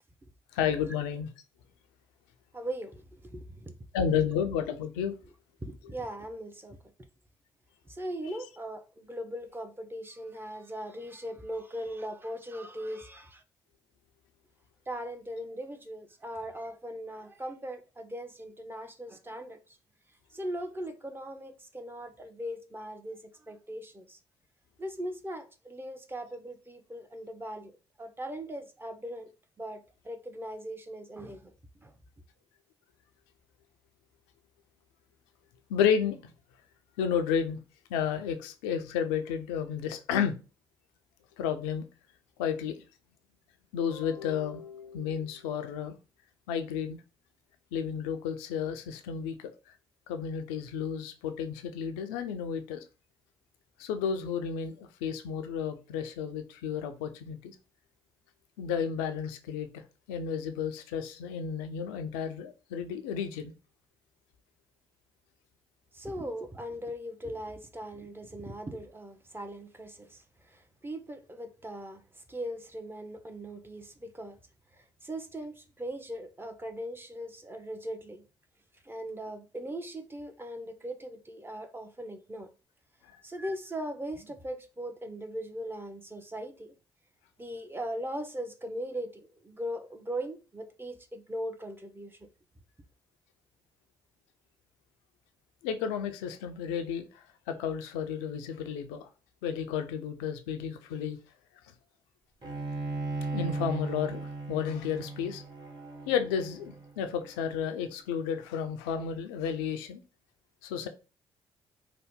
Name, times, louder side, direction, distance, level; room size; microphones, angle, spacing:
voice 1, 0.5-1.3 3.9-5.1 35.7-36.3 37.0-37.6 37.9-40.4 41.4-41.8 42.4-42.8 43.7-46.0 46.5-47.0 47.7-49.5 50.1-52.8 53.8-57.6 58.6-59.8 60.1-63.5 83.1-83.2 95.6-99.1 99.4-101.2 103.3-105.4 106.1-110.0 110.6-110.9, left 7 dB, 80° left, 0.4 m, -32 dB
voice 2, 2.5-3.8 5.6-6.8 7.9-13.4 14.9-19.6 20.3-23.2 23.5-24.2 24.8-29.3 29.6-31.5 31.8-31.9 65.9-70.2 70.5-72.0 72.3-74.4 74.7-78.2 78.9-82.5 83.2-86.7 87.4-92.2, equal, 20° right, 0.6 m, -39 dB
Bowed string instrument, 102.4-107.7, right 3 dB, 35° right, 1.2 m, -37 dB
2.8 x 2.0 x 3.5 m
hypercardioid pair, 45°, 12 cm